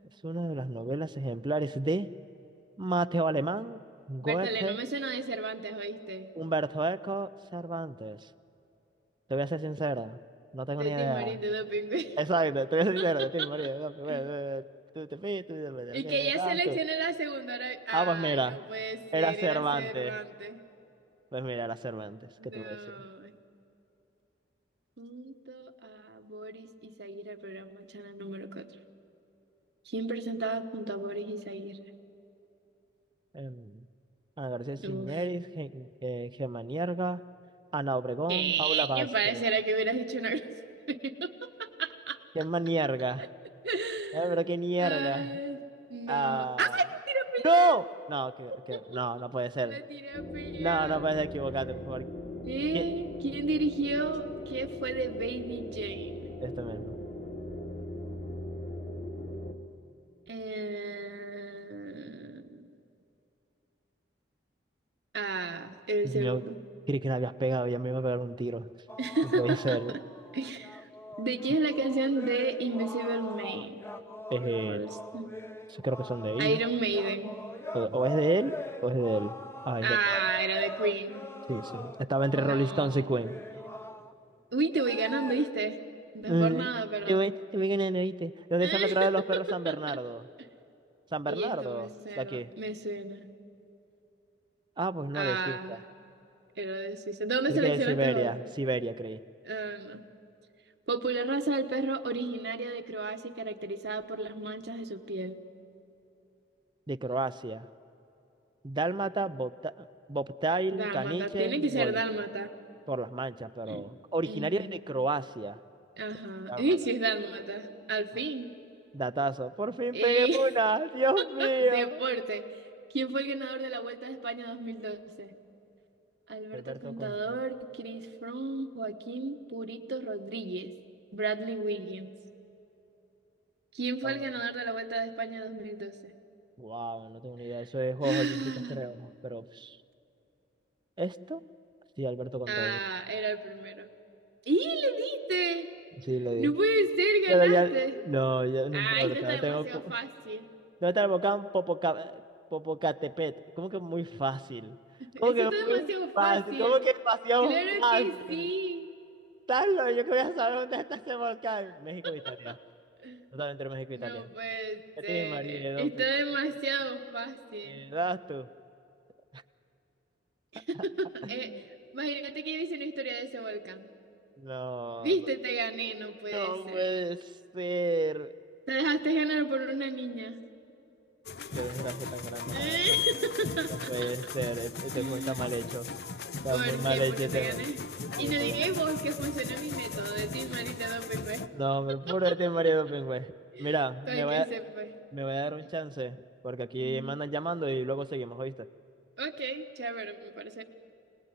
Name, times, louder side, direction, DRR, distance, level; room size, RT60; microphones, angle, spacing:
voice 1, 0.2-2.1 2.8-3.8 4.1-4.8 6.4-8.2 9.3-10.2 10.5-11.4 12.2-14.6 15.0-16.8 17.9-18.6 19.1-20.2 21.3-23.0 33.3-33.9 34.4-37.2 37.7-39.4 42.3-43.2 44.1-45.3 46.1-46.8 47.4-49.8 50.6-52.1 52.7-52.8 56.4-57.0 66.0-66.4 66.9-68.7 69.4-70.0 74.3-74.8 75.8-76.6 77.7-78.6 78.8-79.3 79.7-80.0 81.5-83.4 86.3-86.7 87.1-90.3 91.1-91.9 92.2-92.5 94.8-95.8 97.5-99.2 106.9-107.7 108.6-112.0 112.9-115.6 116.5-116.6 118.9-121.9 126.5-127.1 134.0-134.3 136.6-138.4 138.7-139.8 141.0-141.4 142.0-142.8 146.0-146.5 147.3-149.9 150.8-152.2 152.5-154.8 155.2-158.5 159.5-162.5 163.3-164.3 165.1-165.9 167.7-168.5 169.3-169.4 171.2-171.6 174.4-175.2 176.3-177.2 177.5-178.3 181.5-183.0 183.9-185.9 186.4-187.6 188.2-188.7 191.5-193.3 193.6-194.5 195.1-196.2 196.4-198.5, right 2 dB, 25° right, 15 dB, 0.5 m, -30 dB
voice 2, 4.2-6.3 10.8-12.1 13.0-13.1 13.4-13.7 14.1-14.2 15.9-20.6 22.4-23.3 25.0-28.7 29.9-31.8 34.8-35.2 38.3-40.5 40.9-42.2 43.2-43.3 43.6-44.4 44.8-45.6 45.9-47.8 48.7-49.0 49.6-51.1 52.4-56.3 60.3-62.7 65.1-66.5 69.0-69.8 70.3-70.9 71.2-73.8 74.7-75.3 76.4-77.3 79.8-81.2 82.3-83.3 84.5-85.8 86.1-87.2 88.6-89.4 89.6-89.8 91.3-93.3 95.1-95.8 96.6-98.3 99.4-100.0 100.9-105.4 110.7-112.5 113.7-113.9 114.2-114.8 116.0-118.5 119.9-120.4 121.2-122.4 122.9-125.3 126.3-130.7 131.1-132.2 133.7-136.1 138.0-138.9 142.5-143.9 144.5-145.7 146.4-147.9 148.7-150.5 155.1-156.8 157.4-158.9 162.0-162.5 163.0-163.2 163.9-167.8 170.5-171.5 171.9-173.9 175.0-176.8 178.7-180.4 182.5-184.1 184.9-185.5 186.5-187.8 188.2-191.4 192.1-192.3 193.5-193.7 194.1-194.9 196.8-197.1 199.2-200.6, right 3 dB, 65° right, 9 dB, 1.2 m, -32 dB
sound 1, 50.1-59.5, left 1 dB, 45° left, 2.2 m, -39 dB
sound 2, 68.9-84.1 84.7-85.5, left 1 dB, 15° left, 0.8 m, -42 dB
sound 3, 181.2-191.5, left 6 dB, 60° left, 0.6 m, -36 dB
25.5 x 19.5 x 9.5 m, 2.9 s
head